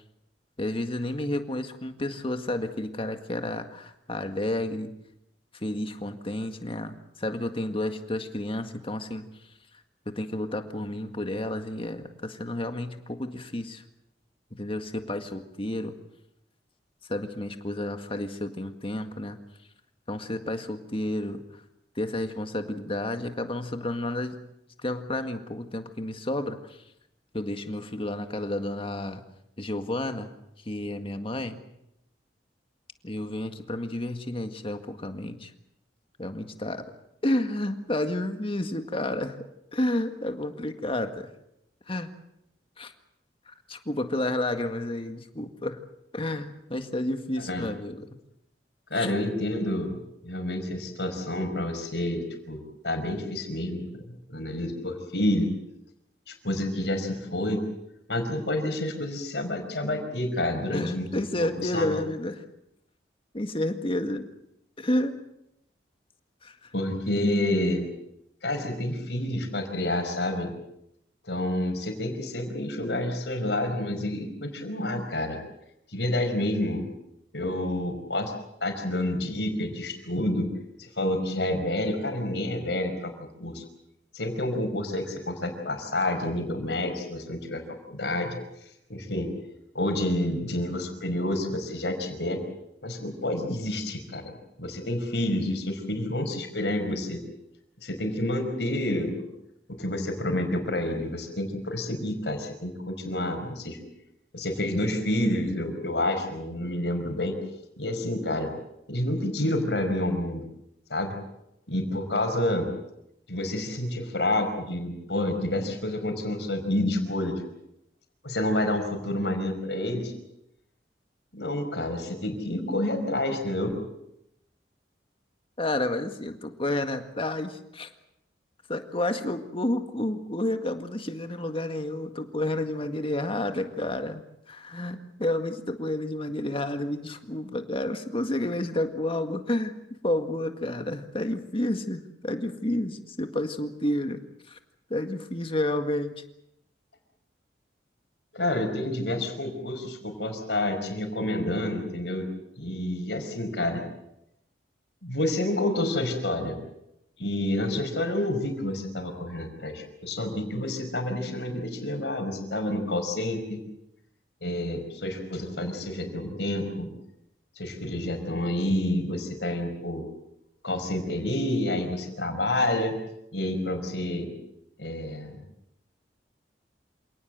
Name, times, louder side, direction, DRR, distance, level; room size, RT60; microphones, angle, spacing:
voice 1, 0.6-4.9 5.6-9.3 10.1-13.8 14.6-15.9 17.1-19.4 20.1-21.4 22.0-24.4 24.8-26.6 27.3-29.2 29.6-30.3 30.7-31.6 33.0-35.5 36.2-36.9 37.2-39.4 39.7-41.3 41.9-42.1 42.8-42.9 43.5-45.8 46.1-48.1 48.9-49.1 60.7-62.4 63.3-64.2 64.8-65.2 66.4-66.7 125.6-127.9 128.7-139.7 140.0-144.2 144.5-144.6 144.9-146.1, left 1 dB, 30° left, 7 dB, 1.9 m, -30 dB
voice 2, 48.9-50.0 50.2-55.5 56.3-57.6 58.1-61.1 61.3-61.9 66.7-67.8 68.4-70.5 71.3-75.4 75.9-76.9 77.3-78.3 78.6-80.5 80.8-83.1 83.4-83.6 84.1-87.6 87.9-88.4 88.9-89.3 89.8-92.4 92.8-94.3 94.6-97.2 97.8-99.2 99.8-103.8 104.3-107.4 107.8-108.5 108.9-110.4 110.9-111.2 111.7-112.7 113.3-117.4 118.2-120.1 121.3-123.8 148.3-152.3 152.6-153.8 155.0-156.6 157.2-163.6 164.4-166.9 167.6-170.1 170.6-173.0 173.3-174.3 174.8-175.4, left 1 dB, 75° left, 5 dB, 5.1 m, -29 dB
27.5 x 18.5 x 7.6 m, 0.82 s
head